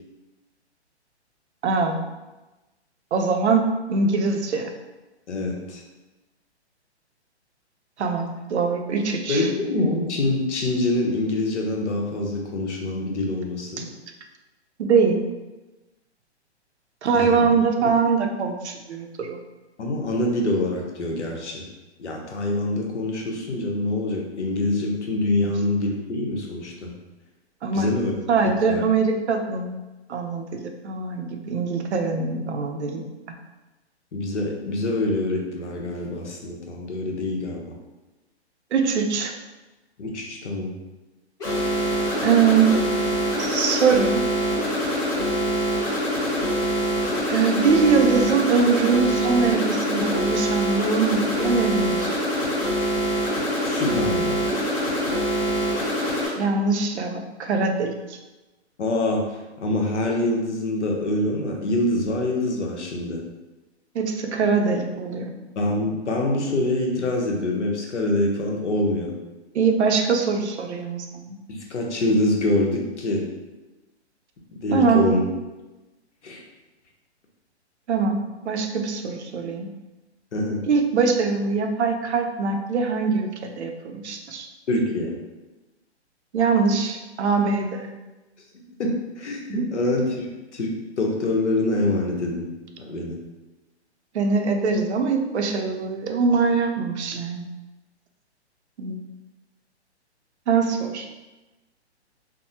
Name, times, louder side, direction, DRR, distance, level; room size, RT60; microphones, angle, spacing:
voice 1, 1.6-2.1 3.1-4.7 8.0-9.5 14.8-15.2 17.0-19.4 27.6-27.9 28.3-29.7 30.1-33.0 38.7-39.3 42.2-42.8 43.4-44.2 47.3-52.2 56.4-58.2 63.9-65.3 69.5-71.4 74.7-75.1 77.9-79.7 80.7-84.5 86.3-87.9 89.5-89.6 94.1-97.4 98.8-99.0 100.5-101.1, right 5 dB, 75° right, 4 dB, 0.6 m, -22 dB
voice 2, 5.3-5.8 9.3-13.9 17.1-17.4 19.8-21.6 22.0-26.9 27.7-28.1 28.4-28.8 34.1-37.8 40.0-40.7 53.6-54.4 58.8-63.2 65.6-69.2 71.5-73.3 74.6-75.2 76.2-76.4 80.3-80.6 84.7-85.2 88.8-92.5 92.8-93.2, left 2 dB, 85° left, 1 dB, 0.8 m, -25 dB
sound 1, 41.4-56.3, equal, 10° left, 1.0 m, -24 dB
3.5 x 2.0 x 2.7 m, 1.1 s
hypercardioid pair, 150°, 34 cm